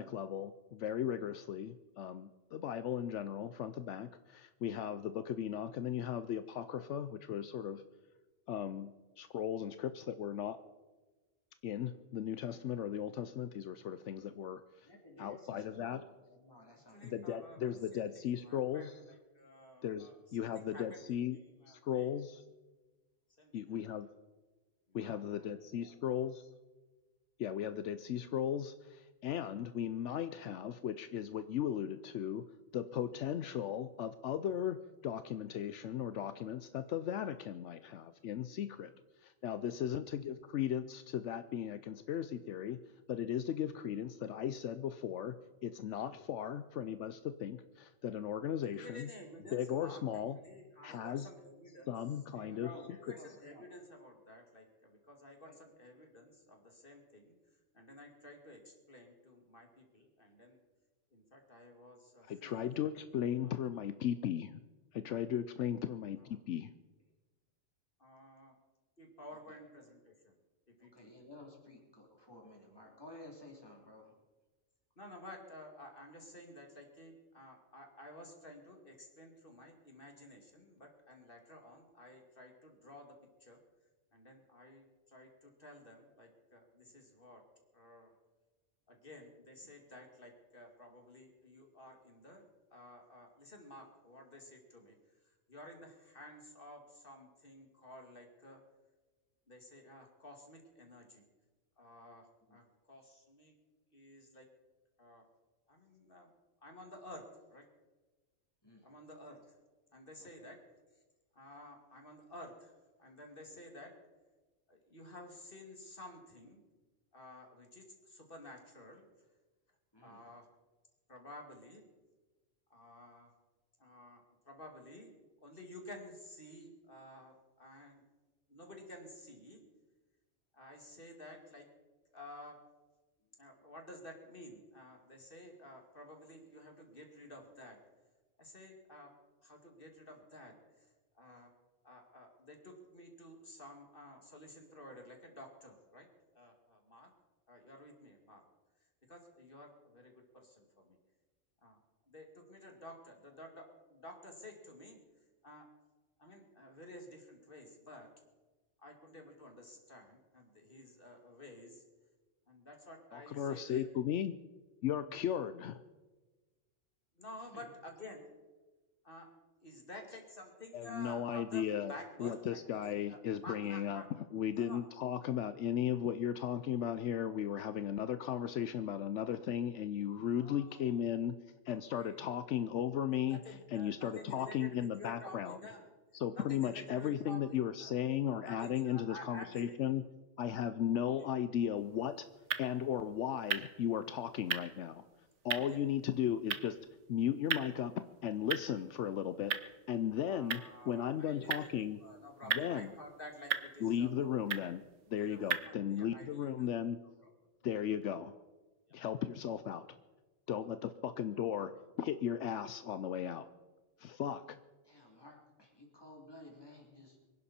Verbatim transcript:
level very rigorously, um, the Bible in general, front to back. We have the Book of Enoch, and then you have the Apocrypha, which was sort of um, scrolls and scripts that were not in the New Testament or the Old Testament. These were sort of things that were outside of that. The dead, there's the Dead Sea Scrolls. There's you have the Dead Sea Scrolls. We have we have the Dead Sea Scrolls. Yeah, we have the Dead Sea Scrolls, and we might have, which is what you alluded to, the potential of other documentation or documents that the Vatican might have in secret. Now, this isn't to give credence to that being a conspiracy theory, but it is to give credence that I said before, it's not far for any of us to think that an organization, big or small, has some kind of Bro, give me secrets. some evidence about that, like uh, because I got some evidence of the same thing, and then I tried to explain to my people, and then, in fact, I was uh, I tried to explain through my pee-pee. I tried to explain through my pee-pee. Uh, a PowerPoint presentation, a P P T. Okay, yeah, let him speak go- for a minute, Mark. Go ahead and say something, bro. No, no, but uh, I, I'm just saying that, like, eh, uh, I, I was trying to explain through my imagination, but and later on, I tried to draw the picture, and then I tried to tell them, like, uh, this is what. Uh, again, they said that, like, uh, probably you are in the. Uh, uh, listen, Mark, what they said to me, you are in the hands of something called, like, uh, they say, uh, cosmic energy. Uh, uh, cosmic is like. Uh, I'm uh, I'm on the earth, right? Mm. I'm on the earth, and they say that uh, I'm on the earth, and then they say that uh, you have seen something uh, which is supernatural, mm. uh, probably, uh, uh, probably only you can see, uh, and nobody can see. I say that, like. Uh, uh, what does that mean? Uh, they say uh, probably you have to get rid of that. I say uh, how to get rid of that. Uh, uh, uh, they took me to some uh, solution provider, like a doctor, right? Uh, uh, Mark, uh, you are with me, Mark, because you are a very good person for me. Uh, they took me to a doctor. The, the, the doctor said to me, uh, I mean, uh, various different ways, but I couldn't able to understand uh, the, his uh, ways, and that's what I Doctor say said that. to me, "You're cured." No, but again, uh, is that like something I have uh, no of the idea back birth? what this Actually, guy uh, is Mark, bringing Mark, up. Mark. We No, no. didn't talk about any of what you're talking about here. We were having another conversation about another thing, and you rudely came Oh, in and started okay. talking over me, Nothing, and you uh, started nothing talking related in with the your topic. background. Huh? So pretty Nothing much related with everything that topic. you are Uh, saying or that is, adding uh, into this I, actually, conversation, I have no okay. idea what and or why you are talking right now. All Okay. you need to do is just mute your mic up and listen for a little bit. And then when Uh, I'm done I listen. talking, Uh, no problem. I then thought that like it is leave uh, the room then. There you go. okay. Then Yeah, leave I the leave the room room. then. No problem. There you go. Yeah. Help yourself out. Don't let the fucking door hit your ass on the way out. Fuck. Damn, Mark, you cold blooded, man. You just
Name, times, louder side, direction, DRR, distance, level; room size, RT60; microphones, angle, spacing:
voice 1, 0.0-7.8 8.5-8.9 9.2-10.6 11.6-14.9 15.2-16.0 17.0-18.9 19.8-21.4 21.7-22.4 23.5-24.1 24.9-26.5 27.4-32.4 32.7-34.8 35.0-38.9 39.2-42.8 43.1-45.3 45.6-49.1 49.5-50.4 50.8-51.3 51.9-52.7 62.3-64.6 64.9-66.2 66.5-66.7 163.1-164.3 164.8-165.8 170.7-171.9 172.2-174.0 174.3-181.4 181.7-183.4 183.7-185.6 186.1-190.0 190.4-192.2 192.6-195.0 195.4-196.8 197.1-197.9 198.2-199.5 199.9-202.0 202.5-202.9 203.8-204.8 205.1-207.0 207.6-208.3 208.9-209.9 210.5-211.7 212.0-213.4 214.0-214.6, left 10 dB, 80° left, 11 dB, 1.0 m, -36 dB
voice 2, 14.8-17.1 25.0-26.2 39.6-40.1 52.3-53.7 55.4-55.6 69.3-69.6 70.9-74.1 102.5-102.6 108.6-108.9 110.2-110.5 119.9-120.2 167.5-167.6 214.8-217.2, left 1 dB, 20° left, -1 dB, 3.4 m, -55 dB
voice 3, 16.9-22.2 23.4-24.0 24.9-25.0 48.4-50.0 50.4-51.9 52.5-57.4 57.7-60.6 61.1-62.8 63.4-63.6 66.2-66.3 68.0-68.6 69.0-70.4 70.7-71.1 75.0-83.6 84.1-87.4 87.7-88.1 88.9-95.0 95.5-98.6 99.5-101.2 101.8-103.5 103.9-104.5 105.0-105.2 105.7-106.3 106.6-107.7 108.8-109.6 109.9-110.7 111.3-113.9 114.7-116.6 117.1-119.1 120.0-120.5 121.1-121.8 122.7-123.3 123.8-125.1 125.4-128.0 128.5-129.6 130.5-131.7 132.1-132.6 133.4-137.8 138.4-139.1 139.4-140.9 141.1-141.5 141.8-146.1 146.3-147.1 147.5-148.4 149.1-151.0 151.6-151.8 152.1-155.0 155.4-155.7 156.2-158.1 158.8-161.8 162.5-163.8 167.2-168.3 169.0-169.3 169.6-174.1 174.5-174.8 180.4-181.0 181.7-182.2 183.3-185.9 186.3-187.9 188.4-189.9 191.0-191.3 195.5-195.8 200.3-204.7 205.2-207.3 208.9-209.0, left 1 dB, 50° left, 2 dB, 2.6 m, -53 dB
sound 1, 191.7-205.7, right 8 dB, 80° right, 1.2 m, -41 dB
24.5 x 11.0 x 4.3 m, 1.2 s
omnidirectional pair, 1.2 m